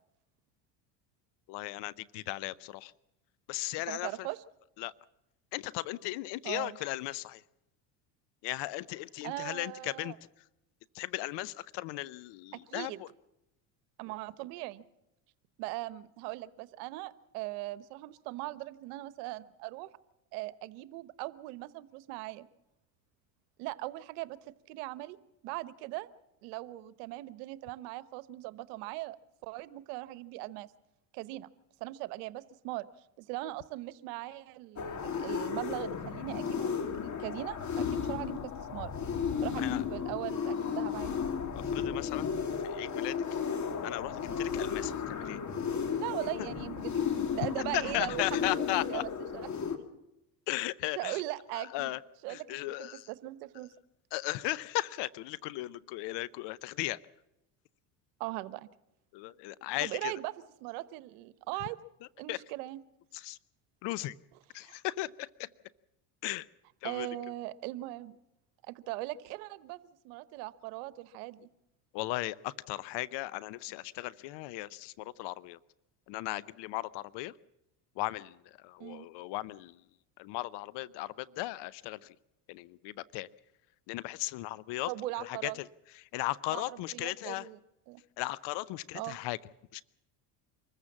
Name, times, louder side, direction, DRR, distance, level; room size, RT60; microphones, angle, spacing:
voice 1, 1.5-2.9 3.5-4.3 4.8-4.9 5.5-7.4 8.4-10.1 10.9-13.1 39.6-39.8 41.6-42.3 42.6-43.2 43.8-45.4 47.7-49.0 50.5-51.2 51.5-52.0 52.3-53.1 54.1-57.0 59.1-60.1 62.3-62.4 63.1-63.4 63.8-64.2 64.5-65.5 66.2-66.5 66.8-67.1 71.9-75.6 76.1-77.3 78.0-79.8 80.2-82.1 82.5-83.3 83.9-84.9 85.2-85.5 86.0-87.5 88.2-89.4 89.7-89.8, left 17 dB, 65° left, 19 dB, 0.7 m, -36 dB
voice 2, 3.9-4.4 6.4-6.8 9.2-10.2 12.5-13.0 14.0-14.8 15.6-19.9 20.3-22.5 23.6-25.2 25.4-26.1 26.4-29.2 29.4-30.7 31.1-31.5 31.8-32.9 33.2-36.8 37.2-38.9 39.4-41.1 46.0-48.6 48.9-49.8 51.0-51.9 52.2-53.7 58.2-58.7 59.8-60.3 60.6-61.8 62.2-62.8 64.6-64.8 66.8-68.2 68.7-71.5 78.8-79.1 84.9-85.6 86.5-87.6 87.9-88.0 88.9-89.2, right 17 dB, 80° right, 17 dB, 1.1 m, -40 dB
sound 1, 34.8-49.8, left 7 dB, 40° left, 2.1 m, -34 dB
25.0 x 14.5 x 7.3 m, 0.88 s
supercardioid pair, 100°, 45 cm